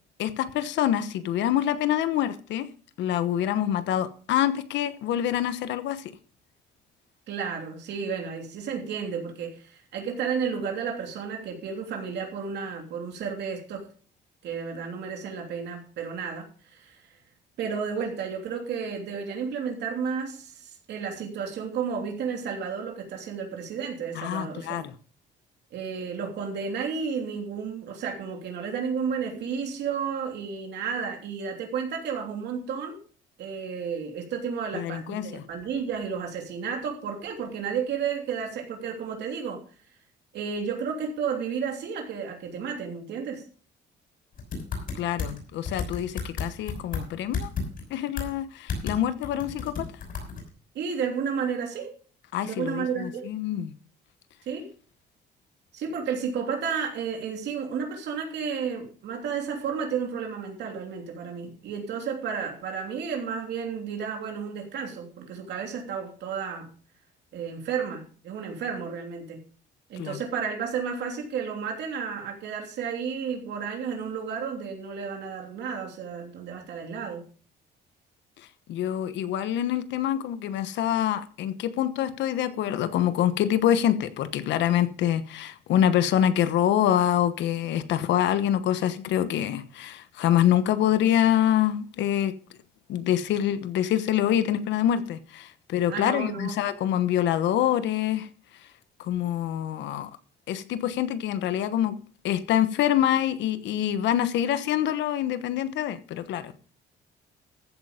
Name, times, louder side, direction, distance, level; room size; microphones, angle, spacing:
voice 1, 0.2-2.7 3.0-6.1 24.2-24.9 34.7-35.4 44.9-47.5 47.9-49.8 52.3-53.7 70.0-70.2 78.7-92.3 92.9-98.3 99.0-100.1 100.5-102.0 102.2-106.5, left 11 dB, 85° left, 1.1 m, -25 dB
voice 2, 7.3-13.9 14.4-17.0 17.6-24.9 25.7-33.0 33.4-39.6 40.3-43.4 50.7-51.9 52.4-53.3 54.5-54.7 55.7-66.7 67.3-69.4 69.9-77.3 95.9-96.5, right 6 dB, 70° right, 3.1 m, -32 dB
sound 1, 44.4-45.4 45.6-47.0 47.3-47.8 48.2-48.3 48.7-49.0 49.2-50.5, left 5 dB, 55° left, 5.9 m, -32 dB
14.5 x 8.4 x 5.1 m
cardioid pair, 140°, 18 cm